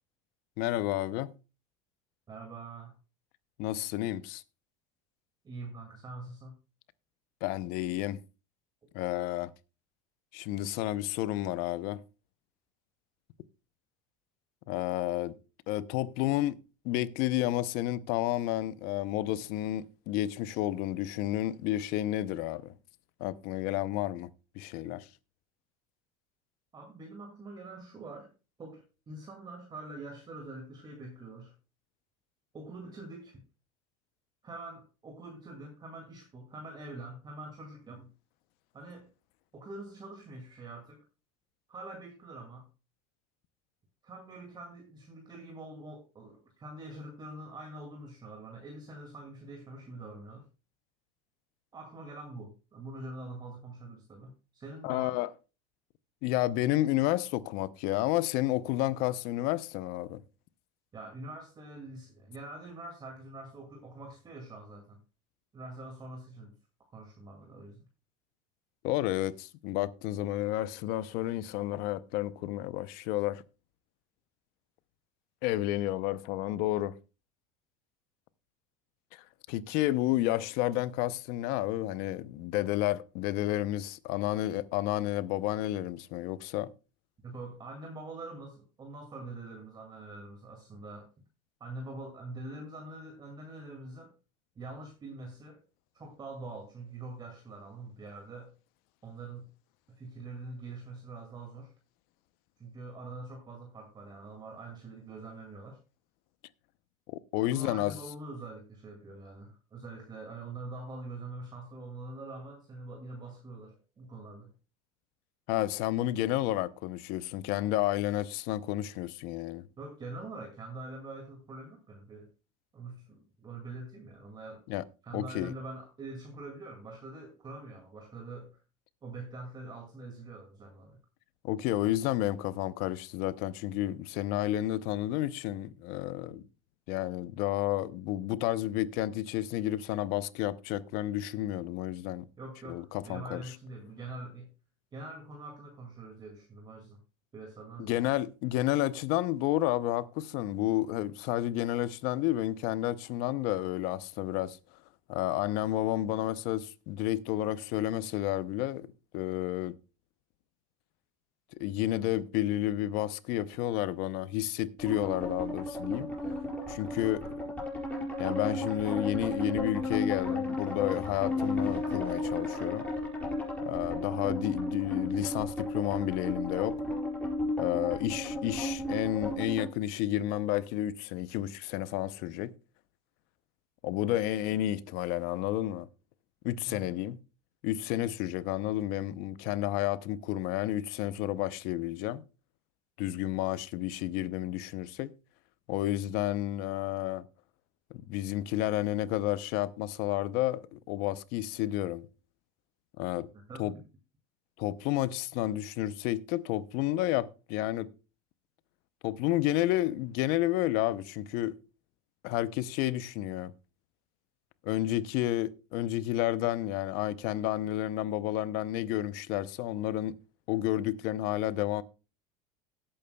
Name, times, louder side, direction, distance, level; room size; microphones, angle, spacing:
voice 1, 0.6-1.4 3.6-4.4 7.4-8.2 8.9-9.5 10.3-12.0 14.7-15.4 15.7-16.6 16.8-22.8 23.2-24.3 24.6-25.1 54.8-55.3 56.2-60.2 68.8-73.4 75.4-77.0 79.1-86.7 107.3-107.9 115.5-119.7 124.7-124.8 125.1-125.5 131.4-136.5 136.9-142.3 142.7-143.4 147.8-154.6 155.1-158.9 159.1-159.8 161.5-166.1 166.7-167.4 168.2-172.9 173.6-176.8 177.6-182.5 183.8-185.9 186.4-187.2 187.6-192.2 193.0-195.1 195.7-197.3 197.9-202.1 203.0-203.3 203.6-203.7 204.6-207.9 209.0-211.6 212.2-213.5 214.6-220.2 220.5-221.8, left 15 dB, 60° left, 0.7 m, -31 dB
voice 2, 2.3-3.0 5.4-6.6 26.7-28.3 28.6-31.6 32.5-33.4 34.4-38.1 38.7-39.1 39.5-41.0 41.7-42.7 44.0-50.5 51.7-55.2 60.9-65.0 65.5-66.6 66.9-67.8 87.2-91.1 91.6-94.1 94.6-95.6 95.9-98.5 99.0-99.5 99.9-101.7 102.6-105.8 107.5-114.5 119.8-122.3 122.7-124.6 125.0-128.6 129.0-131.0 142.4-144.5 144.9-147.0 147.3-148.0 186.7-187.0 203.3-203.9, right 2 dB, 25° right, 2.2 m, -44 dB
sound 1, 164.8-179.7, left 2 dB, 10° left, 4.9 m, -34 dB
18.0 x 8.6 x 2.2 m
supercardioid pair, 115°, 17 cm